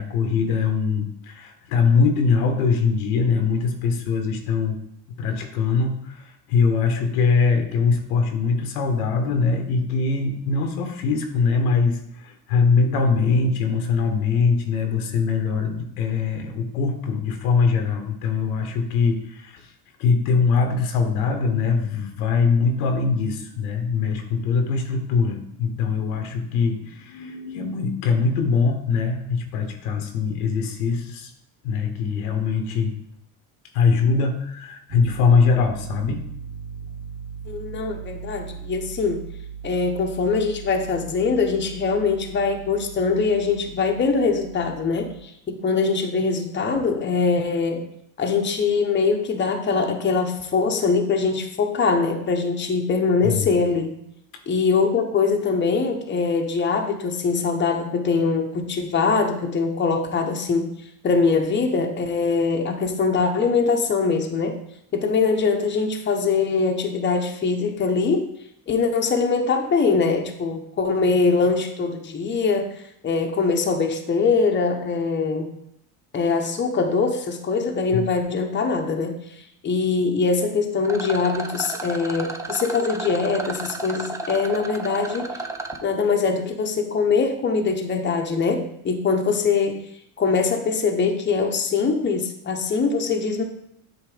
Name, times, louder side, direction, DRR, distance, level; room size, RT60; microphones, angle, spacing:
voice 1, 0.0-4.8 5.2-19.7 20.0-31.3 31.6-32.9 33.7-36.2 46.7-46.9 53.2-53.6 77.9-78.0, left 5 dB, 90° left, 5 dB, 1.2 m, -22 dB
Piano, 34.9-45.2, right 7 dB, 65° right, 1.3 m, -38 dB
voice 2, 37.5-39.2 39.6-47.8 48.2-53.9 54.5-60.7 61.0-64.6 64.9-68.3 68.7-72.8 73.0-75.5 76.1-79.2 79.6-85.4 85.8-89.8 90.2-93.4, left 4 dB, 25° left, 3 dB, 1.0 m, -22 dB
Rattle, 80.8-85.8, right 2 dB, 5° right, 0.5 m, -33 dB
8.1 x 3.0 x 5.0 m, 0.74 s
supercardioid pair, 100°, 42 cm